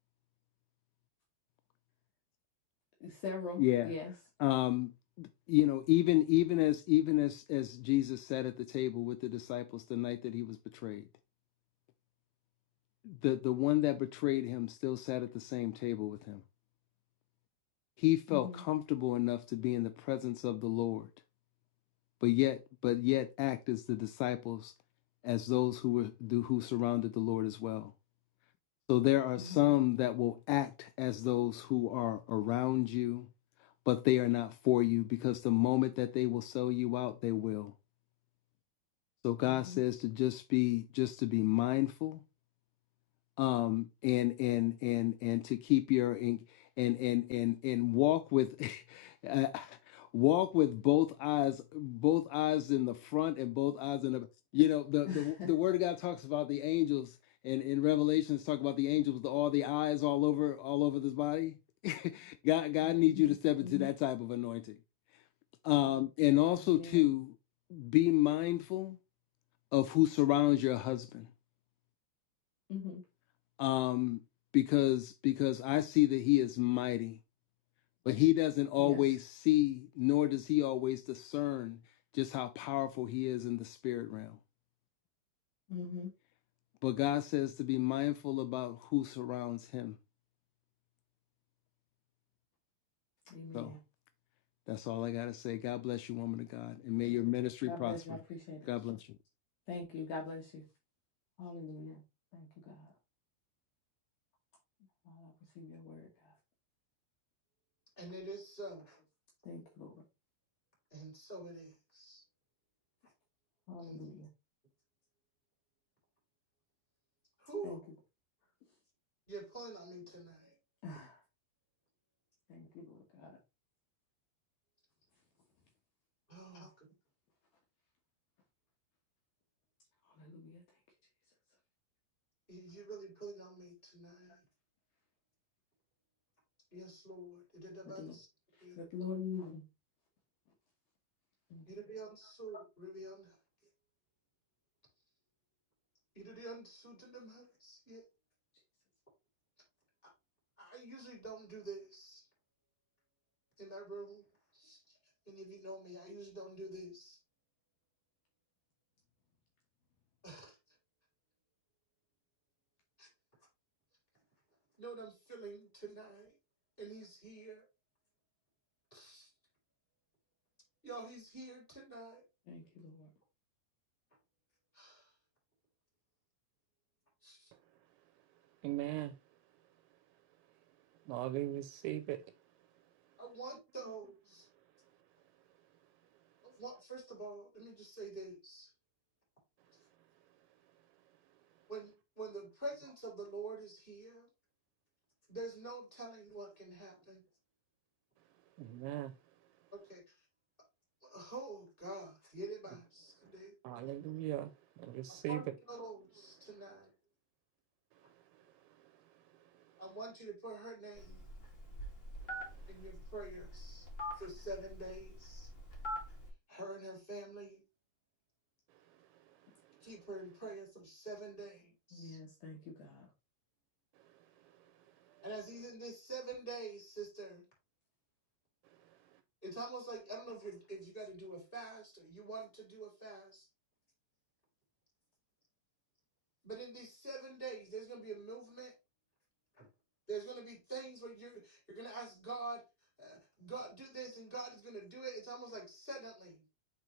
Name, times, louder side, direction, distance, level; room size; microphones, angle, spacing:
voice 1, 3.0-4.1 18.3-18.6 29.4-29.7 39.4-39.8 55.1-55.5 63.0-63.9 66.6-67.1 72.7-73.0 78.8-79.2 85.7-86.1 93.3-93.8 97.7-98.9 99.7-100.6 101.4-102.0 102.3-102.9 105.0-106.4 109.4-109.9 113.7-114.3 117.6-117.8 120.8-121.2 122.5-123.3 126.5-126.7 130.0-130.6 138.0-138.2 138.5-139.7 141.5-141.7 172.5-173.1 221.9-223.1, left 5 dB, 65° left, 2.4 m, -44 dB
voice 2, 3.6-3.9 4.4-4.9 5.2-11.0 13.1-16.4 18.0-21.1 22.2-24.7 25.2-27.9 28.9-33.3 33.9-37.7 39.2-42.2 43.4-54.3 54.5-57.2 57.4-61.6 61.8-64.8 65.6-67.3 67.7-69.0 69.7-71.3 73.6-74.2 74.5-77.2 78.1-81.8 82.1-84.4 86.8-90.0 93.5-93.7 94.7-97.9 98.7-99.0, left 17 dB, 85° left, 2.8 m, -31 dB
voice 3, 108.0-109.0 110.9-112.2 113.8-114.0 117.4-117.8 119.3-120.5 126.3-126.9 132.5-134.4 136.7-138.3 138.6-138.8 141.7-143.4 146.1-148.0 150.0-150.1 150.6-152.3 153.6-154.2 154.5-155.0 155.3-157.2 160.2-160.8 163.0-163.1 164.8-166.3 166.8-167.6 168.9-169.3 170.8-172.2 174.7-175.1 177.2-177.5 183.2-184.5 186.4-188.7 191.7-194.3 195.3-197.2 199.7-200.2 201.0-203.5 205.2-206.9 209.8-211.2 212.7-215.5 216.5-217.6 219.8-222.2 225.2-227.4 229.4-233.5 236.4-238.7 239.6-239.7 240.1-242.6 243.0-246.4, right 2 dB, 15° left, 3.0 m, -47 dB
voice 4, 178.6-179.2 181.0-182.3 198.6-199.2 203.6-205.4 207.9-209.8 212.2-212.8 218.7-219.9 223.9-225.3 228.6-229.2, right 15 dB, 80° right, 2.7 m, -43 dB
Telephone, 211.0-216.3, equal, 50° left, 0.9 m, -45 dB
8.1 x 4.5 x 3.1 m
omnidirectional pair, 5.6 m